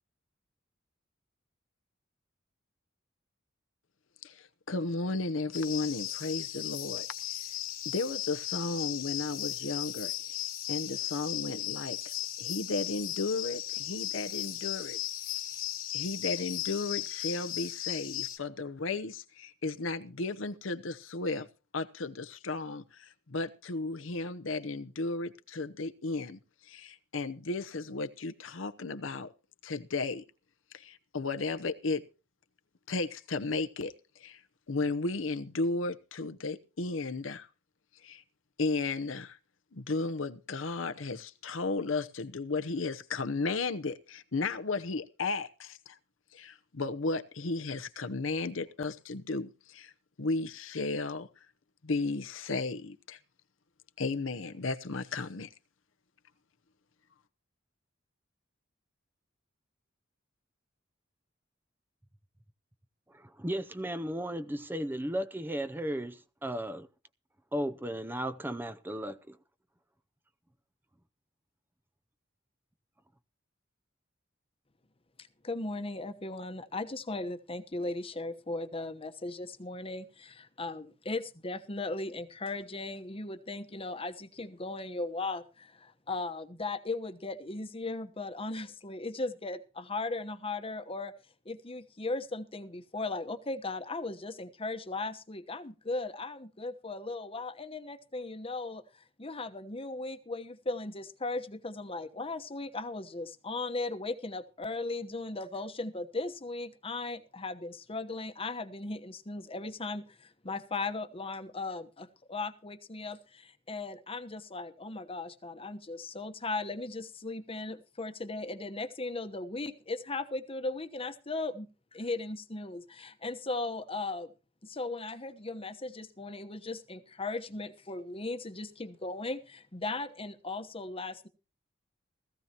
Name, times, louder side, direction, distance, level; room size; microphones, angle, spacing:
voice 1, 4.2-7.1 7.8-10.4 10.7-12.1 12.4-15.0 15.3-15.5 15.9-21.5 21.7-29.3 29.6-30.2 30.7-32.0 32.9-34.4 34.7-37.5 38.0-38.2 38.6-39.4 39.7-46.0 46.3-49.9 50.2-51.3 51.8-53.2 54.0-55.5, left 3 dB, 80° left, 0.9 m, -34 dB
sound 1, 5.5-18.4, left 13 dB, 45° left, 1.2 m, -36 dB
voice 2, 63.1-66.9 67.5-69.4, right 1 dB, 10° right, 0.6 m, -35 dB
voice 3, 75.2-91.1 91.4-124.3 124.6-131.3, left 3 dB, 30° left, 1.1 m, -37 dB
17.5 x 15.0 x 2.9 m
head